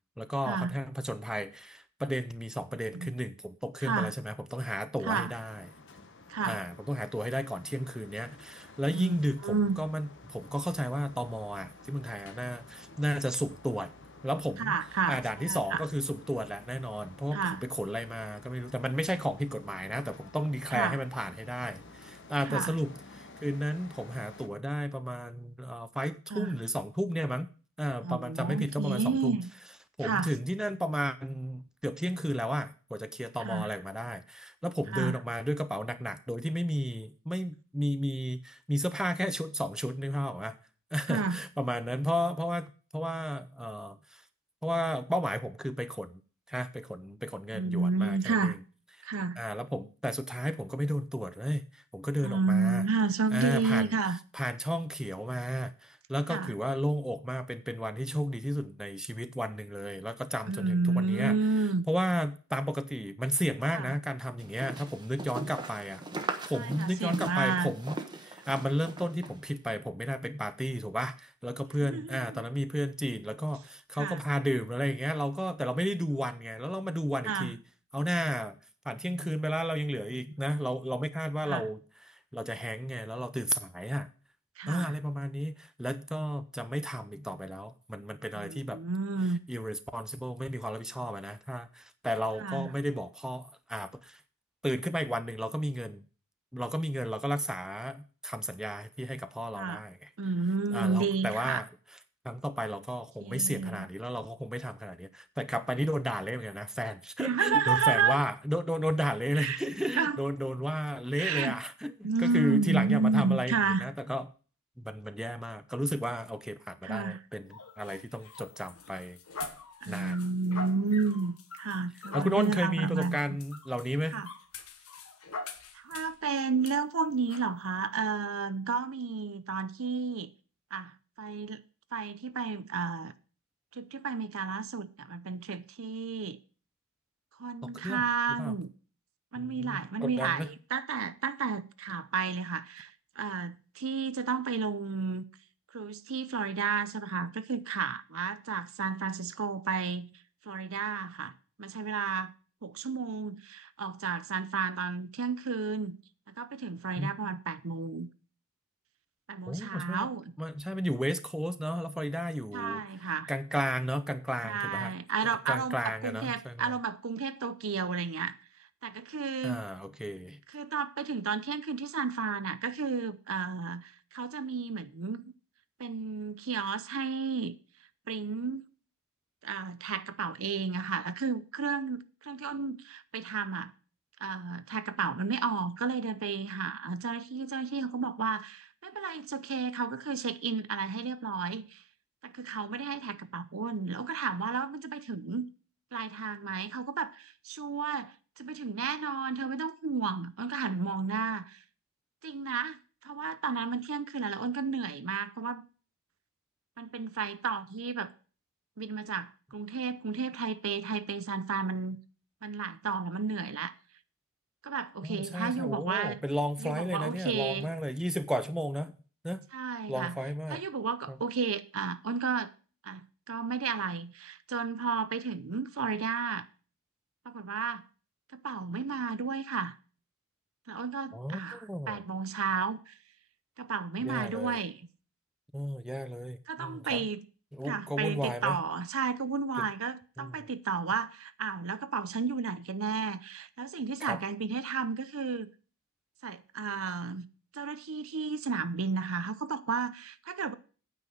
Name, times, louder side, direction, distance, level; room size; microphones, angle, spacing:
voice 1, 0.2-5.7 6.4-13.9 14.2-14.8 15.1-27.5 27.8-29.4 30.0-40.6 40.9-44.2 44.6-46.2 46.5-48.6 49.4-52.8 53.3-53.8 54.3-61.3 61.9-66.0 66.5-77.6 77.9-78.6 78.9-81.8 82.1-84.1 84.7-88.8 89.5-94.2 94.6-96.0 96.5-100.1 100.7-101.7 102.2-111.9 112.2-113.5 113.8-114.3 114.8-119.2 119.9-120.2 122.1-124.2 137.7-138.0 138.3-138.5 139.4-140.5 157.0-157.4 159.5-160.1 160.4-162.8 163.3-164.9 165.5-166.6 169.4-170.4 215.0-218.9 219.2-219.4 219.9-220.6 221.1-221.2 231.1-232.0 234.0-234.6 235.5-237.0 237.5-238.6 239.6-239.7 240.2-240.5 244.0-244.2, equal, 5° right, 0.6 m, -33 dB
voice 2, 3.8-4.1 5.0-5.3 6.3-6.6 8.9-9.8 14.6-15.8 17.3-17.6 20.7-21.0 22.5-22.7 26.3-26.5 28.0-29.5 30.0-30.3 33.4-33.7 34.9-35.1 41.1-41.4 47.5-48.6 49.0-49.4 52.2-54.2 56.3-56.5 60.5-61.8 63.7-63.9 66.5-67.7 71.8-72.4 74.0-74.2 77.2-77.5 79.1-79.3 81.4-81.7 84.6-84.9 88.3-89.4 92.4-92.7 99.6-99.8 100.2-101.6 103.2-103.9 107.2-108.2 109.3-109.6 110.0-110.2 111.1-111.5 112.0-113.9 116.8-117.2 119.8-123.2 124.1-124.3 125.7-130.3 130.7-131.6 131.9-133.1 133.7-136.4 137.4-138.7 139.3-145.2 145.7-150.1 150.5-151.3 151.6-152.3 152.6-156.0 156.4-158.1 159.3-160.2 162.5-163.3 164.4-168.4 168.8-169.6 170.5-175.2 175.8-177.6 178.1-178.7 179.4-183.7 184.2-191.8 192.2-195.5 195.9-201.6 202.2-205.6 206.8-208.1 208.8-212.0 212.4-213.7 214.6-216.2 216.6-217.7 219.5-220.2 220.5-222.5 222.8-226.5 227.3-227.8 228.3-229.7 230.7-232.9 233.6-234.8 236.5-237.2 237.6-245.5 246.2-247.3 247.5-250.5, right 5 dB, 70° right, 0.7 m, -32 dB
sound 1, 5.2-24.5, left 3 dB, 55° left, 1.3 m, -52 dB
sound 2, 64.4-69.4, right 2 dB, 20° right, 1.2 m, -39 dB
sound 3, 117.5-126.2 126.6-126.8 127.3-127.5, left 3 dB, 85° left, 1.5 m, -43 dB
9.1 x 5.9 x 7.5 m
head